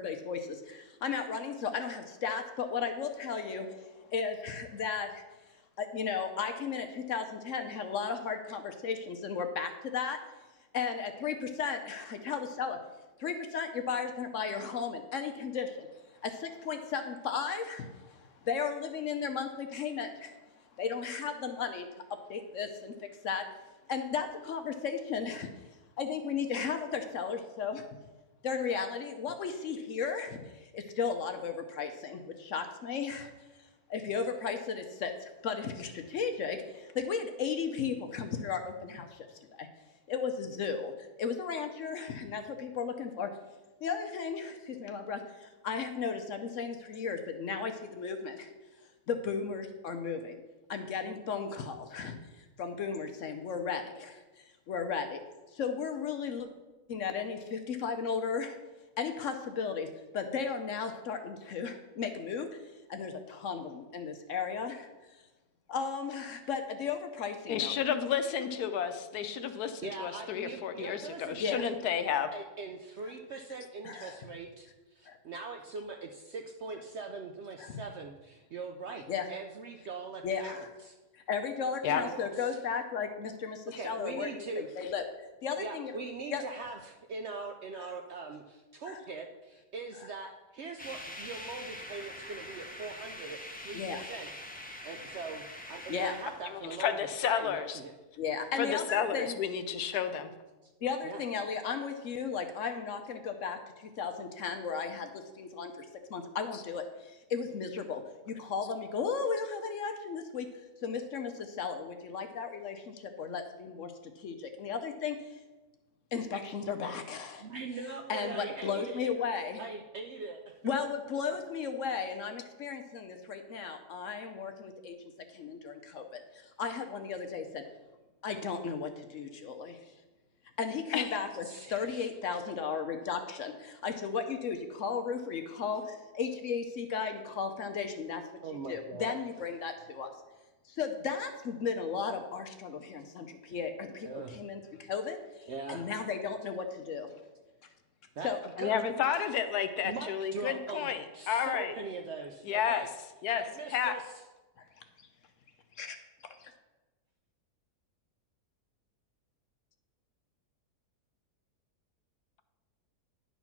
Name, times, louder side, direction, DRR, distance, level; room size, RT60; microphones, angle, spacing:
voice 1, 0.0-5.2 5.8-10.2 10.7-12.8 13.2-15.9 16.2-20.4 20.8-21.9 22.3-23.4 23.9-25.5 26.0-27.8 28.4-33.3 33.9-39.3 39.6-39.7 40.1-40.9 41.2-43.3 43.8-48.5 49.1-50.4 50.7-52.2 52.6-55.2 55.5-56.5 56.9-58.6 59.0-59.9 60.1-62.5 62.9-64.9 65.7-67.8 71.4-71.7 73.8-74.2 75.1-75.2 77.6-77.8 79.1-79.3 80.2-80.7 81.3-85.0 85.4-85.9 86.3-86.4 87.7-87.9 88.9-89.0 93.7-94.1 95.9-96.1 98.2-99.4 100.8-110.5 110.8-115.2 116.1-117.5 118.1-119.6 120.6-125.0 125.3-127.6 128.2-129.8 130.6-138.2 138.7-140.1 140.7-147.1 148.2-148.4 154.6-154.7 155.8-155.9, left 6 dB, 60° left, 6 dB, 0.9 m, -35 dB
voice 2, 67.5-72.3 81.8-82.0 96.4-97.8 98.6-100.3 130.9-131.1 148.6-151.7 152.4-152.9 153.2-153.4 153.7-154.0, left 8 dB, 75° left, 10 dB, 1.2 m, -31 dB
voice 3, 69.8-71.8 72.3-81.0 81.9-82.6 83.7-84.7 85.6-94.3 94.6-97.9 98.9-99.1 100.6-100.7 101.0-101.2 117.4-119.1 119.6-120.6 131.5-132.1 138.4-139.2 144.0-144.4 145.5-145.9 148.2-148.3 148.6-148.8 149.8-150.9 151.1-152.9 153.4-154.1, right 4 dB, 65° right, 4 dB, 0.7 m, -42 dB
sound 1, 90.8-97.4, left 1 dB, 10° left, 0.4 m, -45 dB
10.5 x 4.2 x 5.8 m, 1.1 s
omnidirectional pair, 1.7 m